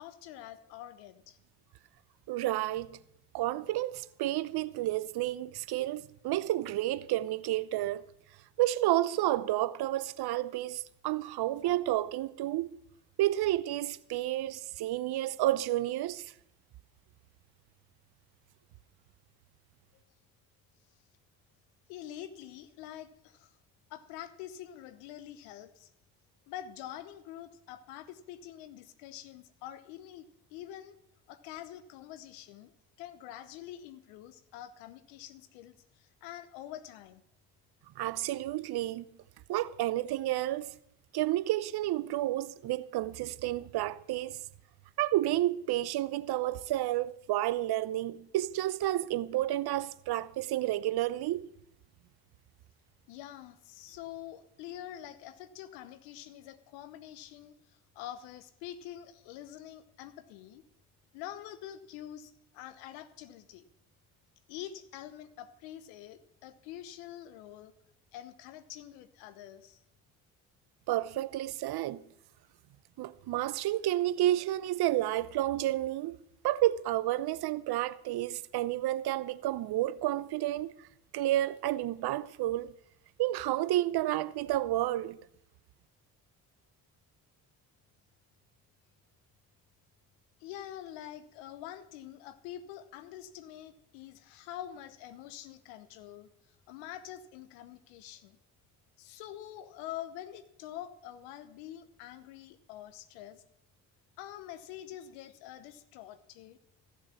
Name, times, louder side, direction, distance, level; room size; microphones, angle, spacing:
voice 1, 0.0-1.4 21.9-23.5 23.9-25.9 26.5-30.9 31.3-32.7 33.0-37.2 53.1-60.6 61.1-63.6 64.5-67.7 68.1-69.8 90.4-96.3 96.7-98.4 99.0-103.4 104.2-106.6, left 12 dB, 85° left, 1.0 m, -46 dB
voice 2, 2.3-3.0 3.3-8.1 8.6-12.8 13.2-16.3 38.0-39.1 39.5-40.7 41.1-44.4 45.0-51.5 70.9-72.0 73.0-76.2 76.4-80.9 81.1-82.7 83.2-85.2, right 14 dB, 60° right, 0.7 m, -30 dB
15.5 x 7.2 x 5.9 m
hypercardioid pair, 55°, 43 cm